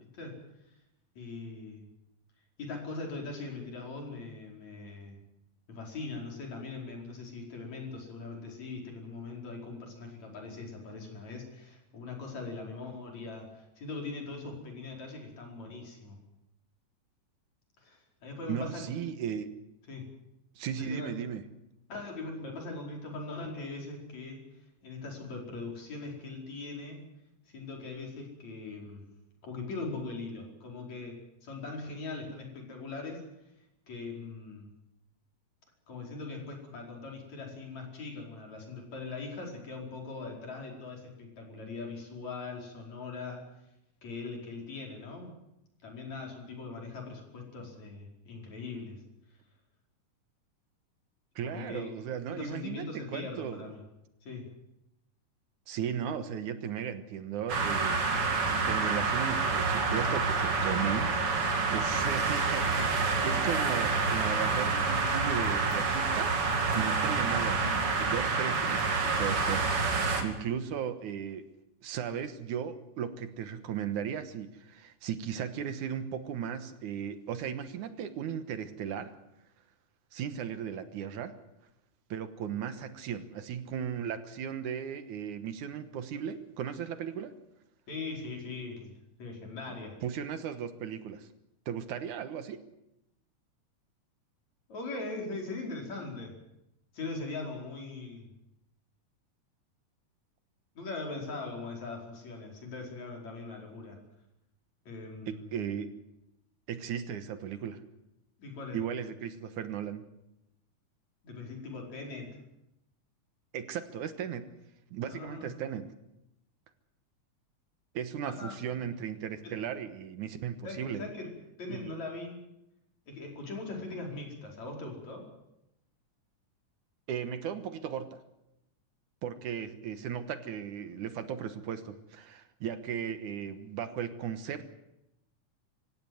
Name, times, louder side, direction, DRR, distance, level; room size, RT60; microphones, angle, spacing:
voice 1, 1.2-1.9 2.6-5.2 5.7-16.2 17.8-18.9 19.9-20.1 20.8-21.1 21.9-24.5 24.8-27.0 27.5-29.1 29.4-33.2 33.9-34.7 35.9-43.4 44.0-45.3 45.8-49.0 51.4-51.9 52.3-53.8 54.2-54.5 87.9-88.9 89.2-90.0 94.7-96.3 96.9-98.3 100.8-104.0 104.9-105.5 108.4-108.8 111.2-112.3 115.1-115.5 118.2-118.9 119.4-119.6 120.6-122.4 123.1-125.3, left 3 dB, 60° left, 1 dB, 6.2 m, -41 dB
voice 2, 18.5-19.5 20.6-21.4 51.4-53.7 55.7-58.1 58.7-71.5 71.8-79.1 80.1-81.4 82.1-87.3 89.7-91.3 91.7-92.6 105.3-105.9 106.7-107.8 108.7-110.0 113.5-114.5 114.9-115.9 117.9-121.0 121.7-122.1 127.1-128.2 129.2-134.7, right 8 dB, 70° right, 10 dB, 2.6 m, -36 dB
Traffic Background FX - light to heavy, 57.5-70.2, right 4 dB, 45° right, 3.3 m, -28 dB
25.0 x 16.0 x 7.9 m, 0.85 s
omnidirectional pair, 3.7 m